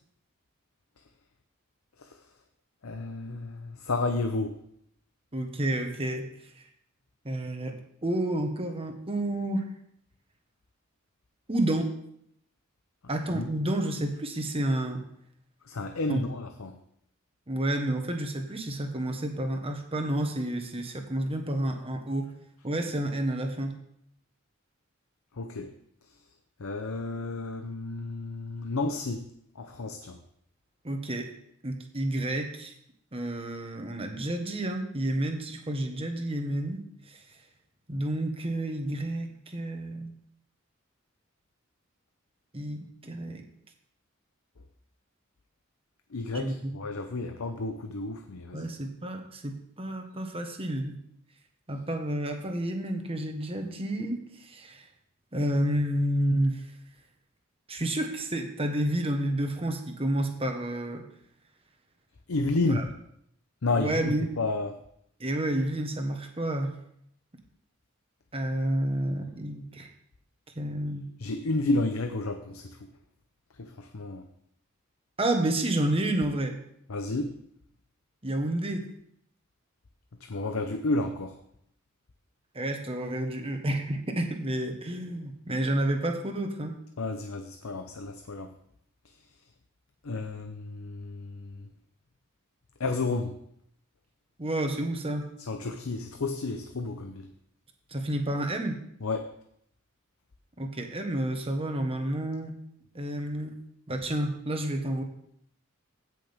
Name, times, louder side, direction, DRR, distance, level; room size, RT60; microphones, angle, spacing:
voice 1, 2.8-4.6 13.4-13.5 15.7-16.8 25.4-25.7 26.6-29.3 29.6-30.2 46.1-48.7 62.3-62.8 63.6-64.8 71.2-72.9 73.6-74.3 76.9-77.4 80.2-81.4 87.0-88.5 90.0-91.7 92.8-93.3 95.5-97.3 99.0-99.4, left 2 dB, 90° left, 7 dB, 0.7 m, -31 dB
voice 2, 5.3-6.3 6.6-6.7 7.2-9.6 11.5-11.9 13.1-15.0 16.1-16.2 17.5-22.3 22.6-23.8 30.8-31.3 31.6-32.7 33.1-36.8 37.1-37.2 37.9-40.1 42.5-43.4 46.3-46.7 48.5-51.0 51.7-54.8 55.3-56.6 57.7-61.0 62.7-62.9 63.8-64.3 65.2-66.7 68.3-69.9 70.5-71.1 75.2-76.6 78.2-78.9 82.5-86.8 94.4-95.3 97.9-98.8 100.6-102.6 102.9-103.6 103.9-105.0, right 1 dB, 30° right, 4 dB, 1.4 m, -30 dB
16.0 x 6.3 x 3.6 m, 0.72 s
head